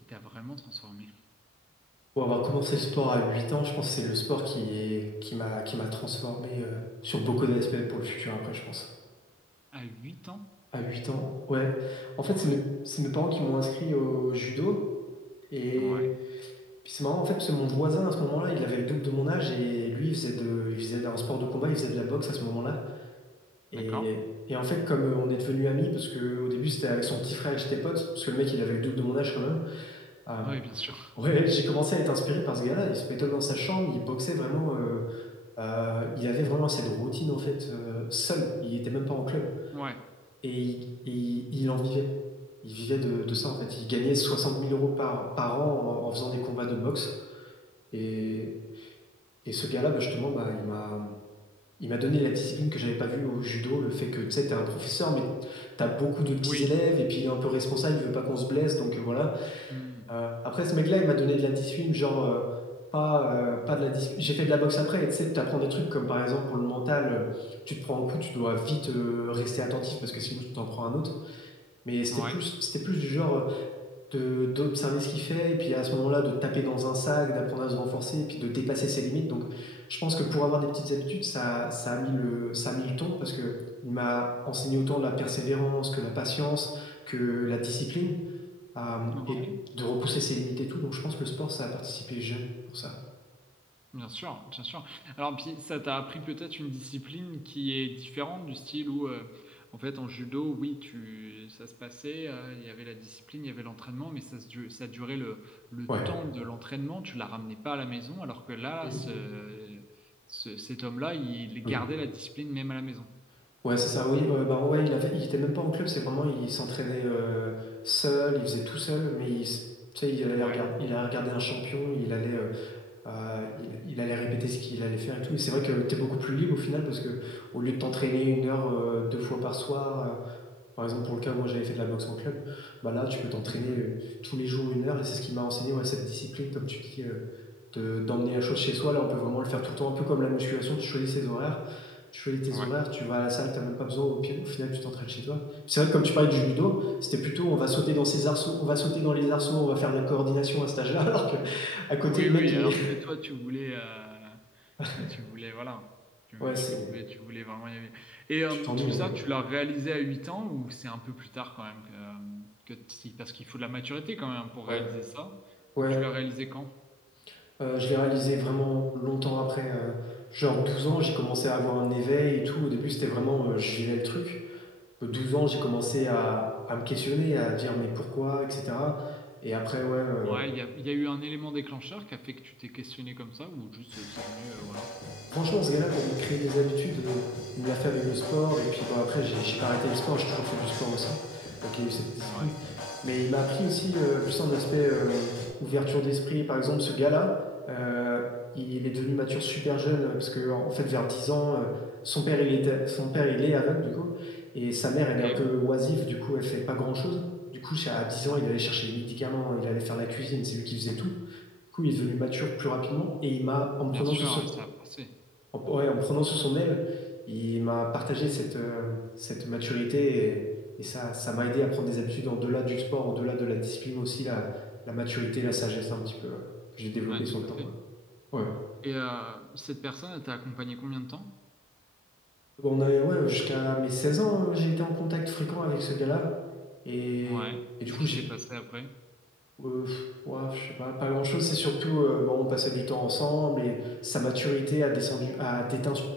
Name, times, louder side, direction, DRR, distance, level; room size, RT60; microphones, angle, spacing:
voice 1, 0.1-1.1 9.7-10.4 12.3-12.6 15.7-16.1 23.7-24.1 30.4-31.1 39.7-40.0 56.4-56.7 59.7-60.1 72.1-72.4 89.1-89.5 93.9-109.8 110.3-113.1 120.2-120.6 133.4-133.8 142.5-142.7 146.3-146.6 152.0-154.7 155.0-155.8 156.3-165.3 165.8-166.7 180.3-184.9 192.2-192.5 205.2-205.4 208.2-208.4 213.9-215.1 227.1-227.2 227.6-227.7 228.8-231.3 237.2-237.6 237.9-238.9, right 1 dB, 5° right, 9 dB, 0.4 m, -37 dB
voice 2, 2.2-8.9 10.7-14.8 15.5-16.5 16.8-23.0 23.7-24.2 24.5-30.5 31.2-35.3 35.6-39.5 40.4-42.1 42.6-47.5 47.9-48.5 48.8-48.9 49.4-51.2 51.8-62.5 62.9-71.5 71.8-73.7 74.1-83.6 83.8-88.2 88.7-89.4 89.7-92.9 105.9-106.1 108.8-109.2 111.6-111.8 113.6-119.6 119.9-122.8 123.0-130.4 130.8-137.2 137.7-145.4 145.7-152.9 154.8-155.1 156.4-156.9 158.7-159.0 164.7-164.8 165.8-166.0 167.3-174.7 175.0-180.4 185.3-187.3 187.6-192.7 193.0-195.3 195.6-197.4 197.7-198.3 198.5-207.3 207.6-211.4 211.7-214.4 215.5-220.4 220.8-226.5 226.8-227.6 228.3-228.5 232.6-236.3 236.8-237.4 237.8-238.2 239.6-246.0, left 1 dB, 25° left, 1 dB, 1.4 m, -29 dB
sound 1, 183.9-195.5, left 1 dB, 75° left, 2.5 m, -39 dB
10.0 x 4.5 x 7.7 m, 1.4 s
head